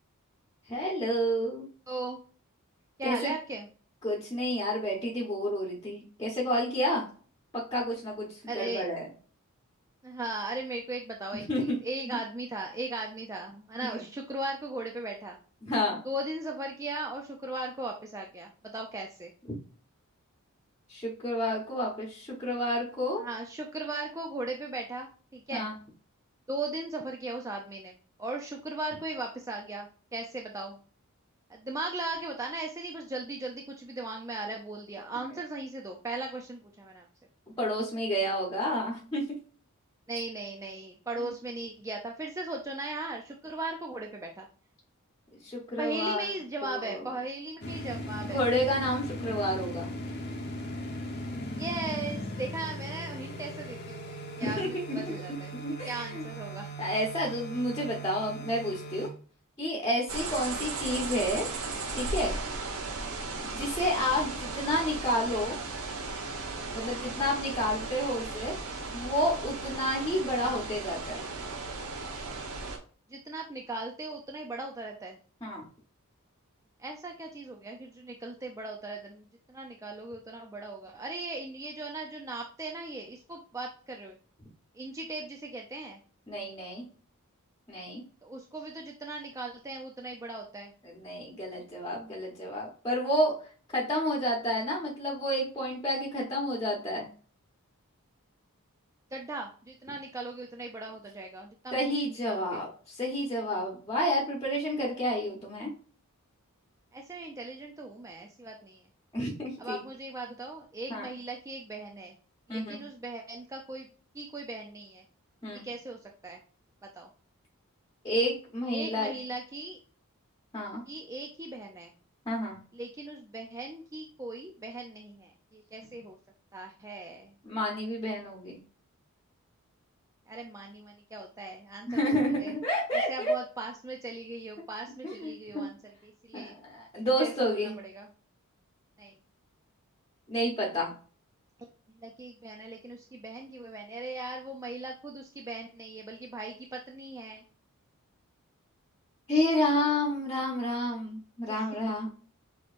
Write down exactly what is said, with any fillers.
Hello. तो क्या हाल कैसे? है आपके। कुछ नहीं यार, बैठी थी, बोर हो रही थी। कैसे कॉल किया? पक्का कुछ ना कुछ अरे गड़बड़ है। हाँ, अरे मेरे को एक बताओ, एक चीज। एक आदमी था एक आदमी था है ना, हम्म। शुक्रवार को घोड़े पे बैठा, हाँ। दो दिन सफर किया और शुक्रवार को वापस आ गया। बताओ कैसे। शुक्रवार को वापस, शुक्रवार को। हाँ, शुक्रवार को घोड़े पे बैठा, ठीक है। हाँ। दो दिन सफर किया उस आदमी ने और शुक्रवार को ही वापस आ गया। कैसे बताओ। दिमाग लगा के बताना, ऐसे नहीं बस जल्दी जल्दी कुछ भी दिमाग में आ रहा है बोल दिया। आंसर सही से दो, पहला क्वेश्चन पूछा मैंने आपसे। पड़ोस में ही गया होगा। नहीं नहीं नहीं, पड़ोस में नहीं गया था। फिर से सोचो ना यार, शुक्रवार को घोड़े पे बैठा। पहेली में शुक्रवार ही को। जवाब है, पहेली में ही जवाब है। घोड़े का नाम शुक्रवार होगा। यस, देखा है मैंने, हिंट ऐसे देती हूँ कि आदमी को पता चल जाता है क्या आंसर होगा। ऐसा तो मुझे बताओ, मैं पूछती हूँ कि ऐसी कौन सी चीज है, ठीक है, जिसे आप जितना निकालो, मतलब जितना आप निकालते हो उसे, वो उतना ही बड़ा होते जाता है। जितना आप निकालते हो उतना ही बड़ा होता रहता है। हाँ। ऐसा क्या चीज हो गया कि जो निकलते बड़ा होता रहता है, जितना निकालोगे उतना बड़ा होगा। अरे ये ये जो है ना, जो नापते हैं ना, ये इसको बात कर रहे हो। इंची टेप जिसे कहते हैं। नहीं नहीं। नहीं। तो उसको भी तो जितना निकालते हैं वो उतना ही बड़ा होता है। नहीं, गलत जवाब, गलत जवाब। पर वो खत्म हो जाता है ना, मतलब वो एक पॉइंट पे आके खत्म हो जाता है। गड्ढा, जितना निकालोगे उतना ही बड़ा होता जाएगा, जितना सही मशीन चलाओगे। जवाब, सही जवाब। वाह यार, प्रिपरेशन करके आई हो तुम्हें। ऐसे में इंटेलिजेंट तो हूं मैं, ऐसी बात नहीं है। अब आप ठीक। मुझे एक बात बताओ, एक हाँ। महिला की एक बहन है, हम्म लेकिन हम्म उस बहन का कोई की कोई बहन नहीं है। ये हम्म। कैसे हो सकता है। बताओ। एक एक महिला। महिला की हाँ की एक ही बहन है, हाँ हाँ। लेकिन उस बहन की कोई बहन नहीं है। ये कैसे हो सकता है। मानी भी बहन होगी। अरे मानी मानी क्या होता है, आंसर दो मुझे। वैसे आप बहुत पास में चली गई हो, पास में चली गई हो आंसर के, इसीलिए मुझे दोस्त ऐसा होगी। बोलना पड़ेगा। नहीं। नहीं पता। एक महिला की एक बहन है लेकिन उसकी बहन की वो बहन है। अरे यार, वो महिला खुद उसकी बहन नहीं है बल्कि भाई की पत्नी है। हे राम राम राम। राम राम।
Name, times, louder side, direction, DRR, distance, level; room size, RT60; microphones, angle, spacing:
voice 1, 0.7-1.7 3.0-3.3 4.0-7.1 7.7-9.1 11.5-11.8 15.6-16.0 20.9-23.2 25.5-25.7 37.6-39.3 41.2-41.3 45.4-46.4 46.6-47.0 48.3-49.9 54.4-55.2 55.5-56.2 56.8-59.1 59.6-61.5 62.0-62.4 63.4-65.6 66.7-68.5 68.9-71.3 75.4-75.6 86.3-86.9 87.7-88.0 90.8-93.3 93.7-97.1 101.7-105.7 109.1-109.8 110.9-111.1 112.5-112.8 115.4-115.6 118.0-119.1 120.5-120.8 122.3-122.6 127.4-128.6 131.9-133.3 135.0-135.7 136.3-137.7 140.3-140.9 149.3-152.1, equal, 15° left, -3 dB, 1.0 m, -30 dB
voice 2, 1.9-2.2 3.0-3.7 8.5-8.9 10.0-15.4 16.0-19.3 23.2-25.7 26.5-30.8 31.5-37.1 40.1-44.5 45.8-48.5 51.6-55.6 55.9-56.9 62.8-63.1 70.4-70.6 73.1-75.2 76.8-84.2 84.7-86.0 88.2-90.7 99.1-101.9 102.3-102.6 104.9-105.0 106.9-108.8 109.6-112.2 112.5-115.0 115.5-116.4 116.8-117.1 118.7-119.8 120.9-121.9 122.7-126.2 126.5-127.3 130.3-132.5 133.1-136.5 137.1-138.1 139.0-139.2 141.9-147.4 151.5-151.7, right 2 dB, 15° right, 1 dB, 0.4 m, -38 dB
sound 1, 47.6-59.2, equal, 45° left, 0.9 m, -38 dB
sound 2, 60.1-72.8, right 3 dB, 75° right, 1.0 m, -36 dB
6.2 x 2.9 x 2.5 m, 0.41 s
head